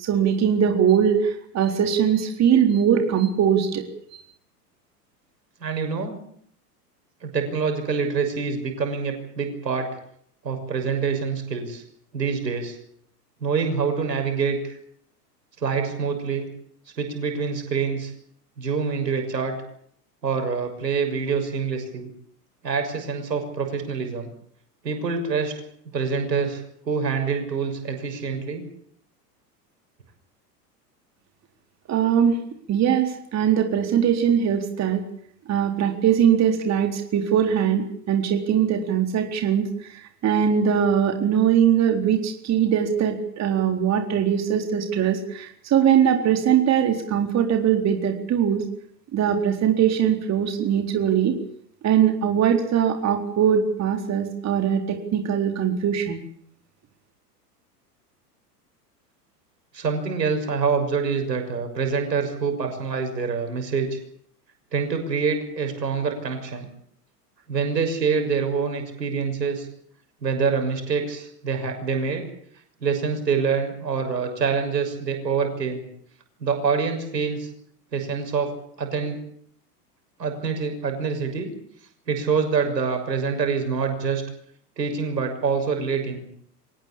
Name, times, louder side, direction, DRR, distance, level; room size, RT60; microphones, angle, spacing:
voice 1, 0.0-3.8 4.1-4.2 31.9-32.4 32.7-35.0 35.5-39.7 40.2-48.6 49.1-51.3 51.8-56.2, right 8 dB, 35° right, 4 dB, 4.0 m, -21 dB
voice 2, 5.6-6.1 7.2-9.9 10.4-11.8 12.1-12.8 13.4-14.8 15.6-16.5 17.0-18.1 18.6-19.5 20.2-22.1 22.6-24.3 24.8-25.5 25.9-28.7 59.7-64.0 64.7-66.7 67.5-69.7 70.2-72.3 72.8-75.8 76.4-77.5 77.9-78.5 78.8-79.2 80.2-81.5 82.1-84.2 84.8-86.2, right 5 dB, 90° right, 5 dB, 6.6 m, -26 dB
24.5 x 18.5 x 8.8 m, 0.67 s
hypercardioid pair, 100°, 48 cm